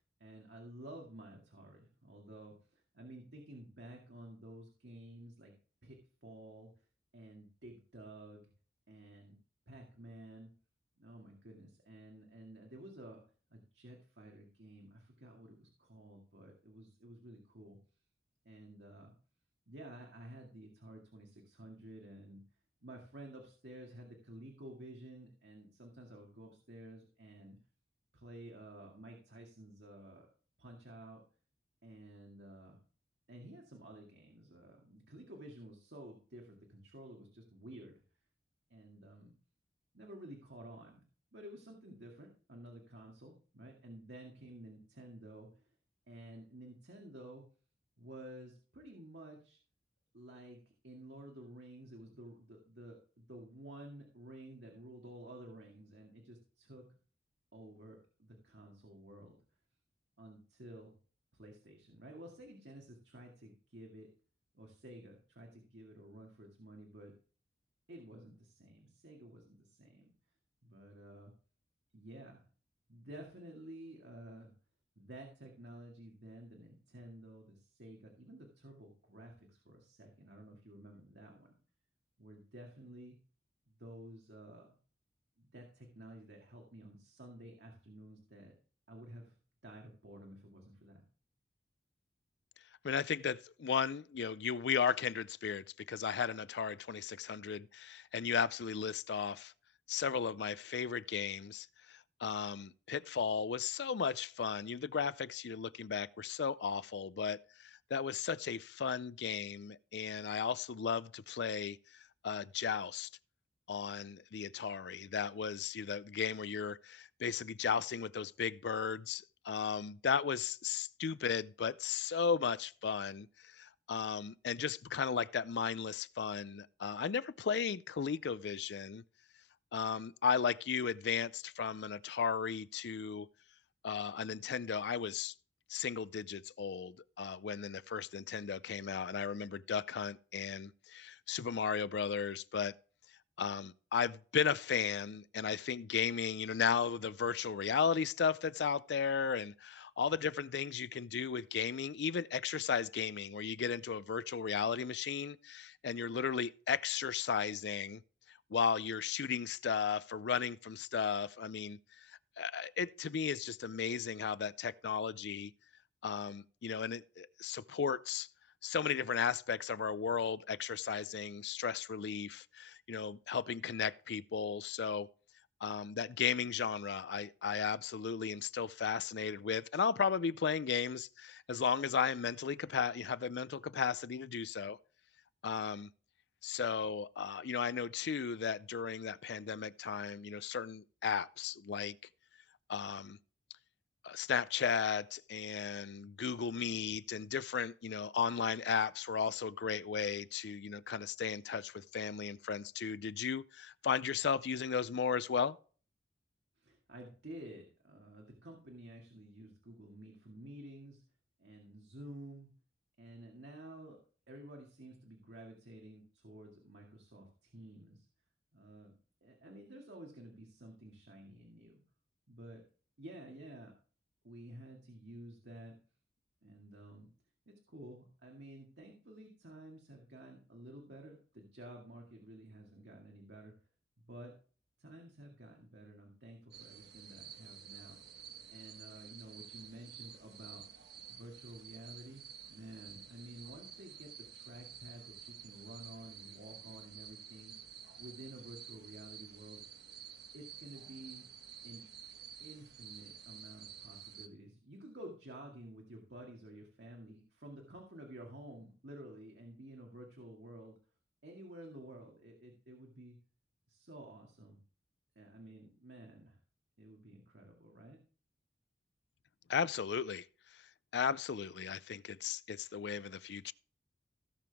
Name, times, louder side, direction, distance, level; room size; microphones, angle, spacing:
voice 1, 0.2-5.5 5.8-6.7 7.1-8.5 8.9-9.4 9.7-10.5 11.0-13.2 13.5-17.8 18.4-19.1 19.7-22.4 22.8-27.6 28.1-30.3 30.6-31.2 31.8-32.8 33.3-38.0 38.7-39.3 39.9-41.0 41.3-45.7 46.1-47.4 48.0-49.6 50.1-56.8 57.5-59.4 60.2-60.9 61.3-64.1 64.5-67.1 67.9-70.1 70.6-71.3 71.9-72.4 72.9-74.5 75.0-81.5 82.2-83.2 83.7-84.8 85.4-88.5 88.9-89.3 89.6-91.0 206.6-211.0 211.4-212.5 213.0-218.1 218.5-218.9 219.2-221.8 222.3-222.6 223.0-223.7 224.2-225.7 226.4-227.1 227.5-233.5 234.0-234.3 234.8-238.0 238.5-240.6 241.1-247.5 248.0-249.6 250.3-251.3 251.6-251.8 252.4-260.7 261.2-263.2 263.7-264.6 265.2-266.4 266.8-268.0, right 1 dB, 85° right, 2.1 m, -52 dB
voice 2, 92.8-99.5 99.9-113.1 113.7-129.0 129.7-133.3 133.8-135.3 135.7-142.7 143.4-158.0 158.3-165.5 166.0-168.3 168.6-175.1 175.6-184.8 185.4-185.9 186.4-192.0 192.7-193.2 194.0-205.6 269.5-270.3 270.9-273.5, left 6 dB, 75° left, 0.4 m, -35 dB
sound 1, 236.5-254.3, right 8 dB, 65° right, 1.4 m, -51 dB
16.5 x 7.0 x 3.5 m
head